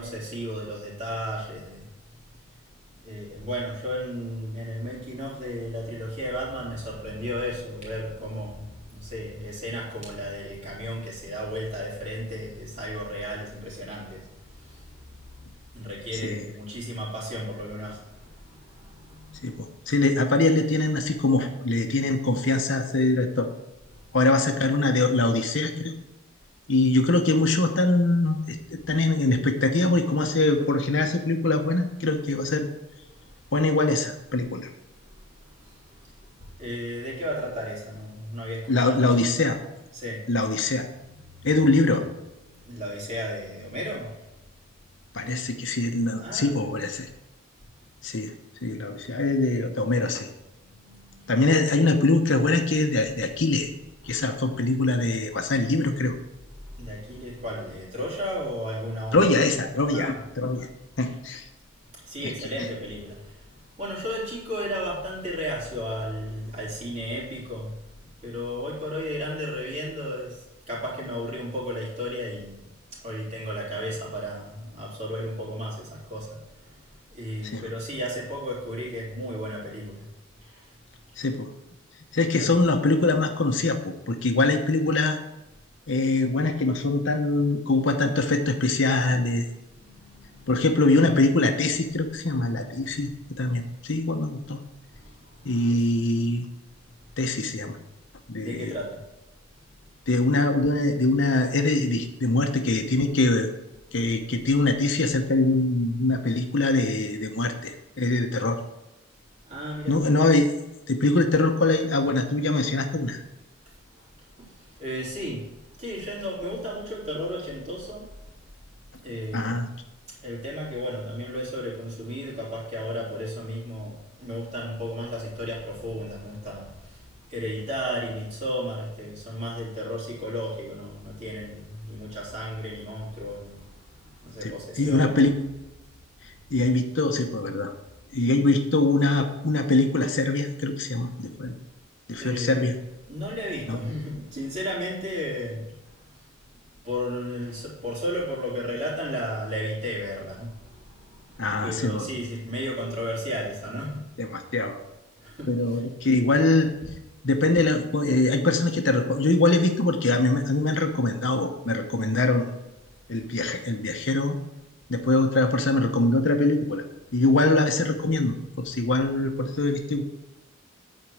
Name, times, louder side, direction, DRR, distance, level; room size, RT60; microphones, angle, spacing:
voice 1, 0.0-1.9 3.0-14.3 14.6-14.8 15.7-19.6 36.6-39.1 39.9-40.2 42.6-44.2 46.2-46.7 50.7-51.3 54.0-54.2 56.7-59.2 59.9-60.2 62.0-63.3 63.8-67.8 68.2-72.6 73.0-76.4 77.1-80.1 80.5-80.6 82.4-82.5 89.7-90.5 91.9-92.4 92.8-92.9 95.0-95.1 95.7-95.9 98.4-99.0 109.5-110.0 114.4-114.5 114.8-115.5 115.8-118.1 119.0-119.6 120.2-127.0 127.3-133.6 134.2-135.1 142.1-142.8 143.1-145.7 146.8-154.1 155.2-155.8, equal, 35° right, -5 dB, 3.5 m, -34 dB
voice 2, 19.4-23.5 24.1-25.9 26.7-32.7 33.5-34.7 38.7-39.6 40.3-40.9 41.4-42.0 45.1-47.1 48.0-48.3 48.6-50.3 51.3-53.7 54.0-56.1 59.1-60.7 61.0-61.4 62.2-62.3 77.4-77.6 81.2-81.5 82.1-85.2 85.9-89.5 90.5-93.1 93.4-94.6 95.4-96.5 97.2-97.8 98.3-98.7 100.1-103.5 103.9-108.6 109.9-110.5 110.9-113.2 119.3-119.7 134.4-135.3 136.5-137.7 138.1-141.5 142.1-142.7 143.7-143.8 151.4-152.1 154.2-154.7 155.5-156.7 157.2-162.6 163.1-164.4 164.9-166.8 167.1-170.0, left 2 dB, 60° left, 5 dB, 0.8 m, -23 dB
9.1 x 4.5 x 6.3 m, 0.97 s
head